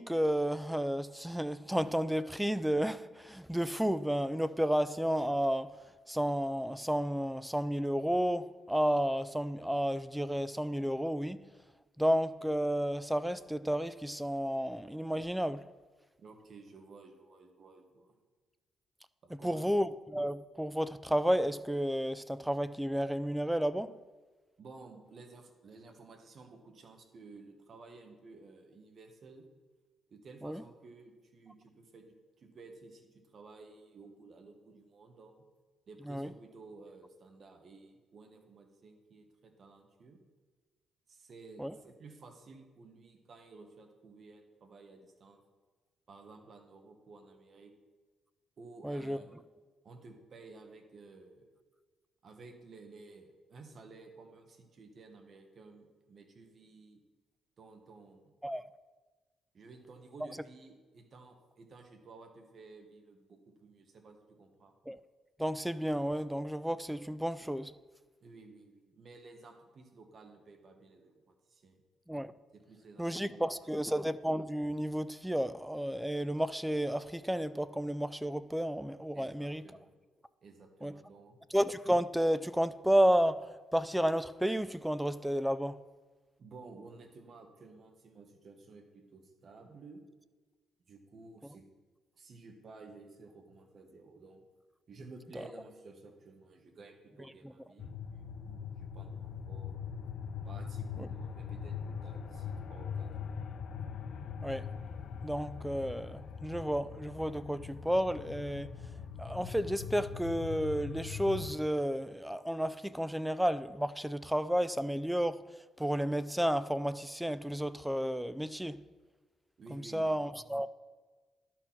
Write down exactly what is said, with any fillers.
que euh, t'entends des prix de, de fou. Ben, une opération à cent mille euros, à, cent, à je dirais cent mille euros, oui. Donc, euh, ça reste des tarifs qui sont inimaginables. Ok, je vois, je vois, je vois, je vois. Et pour vous, euh, pour votre travail, est-ce que c'est un travail qui est bien rémunéré là-bas? Bon, les, inf- les informaticiens ont beaucoup de chance que le travail est un peu euh, universel, de telle Oui. façon que tu, tu peux faire, du- tu peux être ici, tu travailles au bout, à l'autre bout du monde, donc les prix sont Oui. plutôt euh, standards. Et pour un informaticien qui est très talentueux, c'est, Oui. c'est plus facile pour lui quand il recherche à trouver un travail à distance, par exemple en Europe ou en Amérique, où Oui, je. euh, on te paye avec, euh, avec les, les- un salaire comme même si tu étais un Américain, mais tu vis ton, ton, je veux- ton niveau de Donc, c'est vie étant, étant chez toi va te faire vivre beaucoup plus mieux. Je sais pas si tu comprends. donc, c'est bien, ouais. Donc, je vois que c'est une bonne chose. Oui, oui, oui, oui. Mais les entreprises locales ne payent pas bien les informaticiens. Ouais. C'est plus les Logique entreprises parce que ça internationales. dépend du niveau de vie, euh, euh, et le marché africain n'est pas comme le marché européen ou ou américain. Exactement. Ouais. Exactement. Donc, Toi, tu comptes, euh, tu comptes pas partir à un autre pays ou tu comptes rester là-bas? bon, honnêtement, actuellement, si ma situation est plutôt stable, du coup, c'est, si je pars, je vais essayer de recommencer à zéro. Donc, je me plais dans ma D'accord. situation actuellement. Je gagne plutôt bien ma vie. Du coup, je pense pas encore partir pour le moment, mais peut-être plus tard, d'ici trois ou quatre ans. Oui. Donc, euh, je vois, je vois de quoi tu parles. Et, en fait, j'espère que les choses euh, en Afrique en général, le marché du travail s'améliore pour les médecins, informaticiens et tous les autres euh, métiers. Oui, Comme oui, ça, oui. on sera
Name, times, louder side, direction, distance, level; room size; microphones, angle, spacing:
voice 1, 0.0-5.8 6.1-11.5 12.0-15.7 19.3-23.9 30.4-30.6 36.1-36.3 41.6-41.7 48.8-49.2 58.4-58.6 64.9-65.0 65.4-67.7 72.1-72.3 73.0-79.6 80.8-80.9 81.5-85.8 101.0-101.1 104.4-104.7 105.2-108.7 109.2-115.4 115.8-118.8 119.7-120.7, equal, 5° right, 0.3 m, -32 dB
voice 2, 16.2-18.1 19.2-19.7 24.6-29.4 30.1-35.4 35.9-40.2 41.1-45.4 46.1-47.7 48.6-49.3 49.8-51.5 52.2-57.0 57.6-58.3 59.5-64.7 68.2-71.8 72.5-73.7 79.1-79.9 80.4-81.4 86.4-90.0 90.9-91.6 92.2-94.4 94.9-99.8 100.4-103.4 119.6-120.3, right 3 dB, 50° right, 1.3 m, -54 dB
sound 1, 97.8-111.5, left 6 dB, 60° left, 0.6 m, -42 dB
11.5 x 4.4 x 5.8 m
cardioid pair, 90°, 0 cm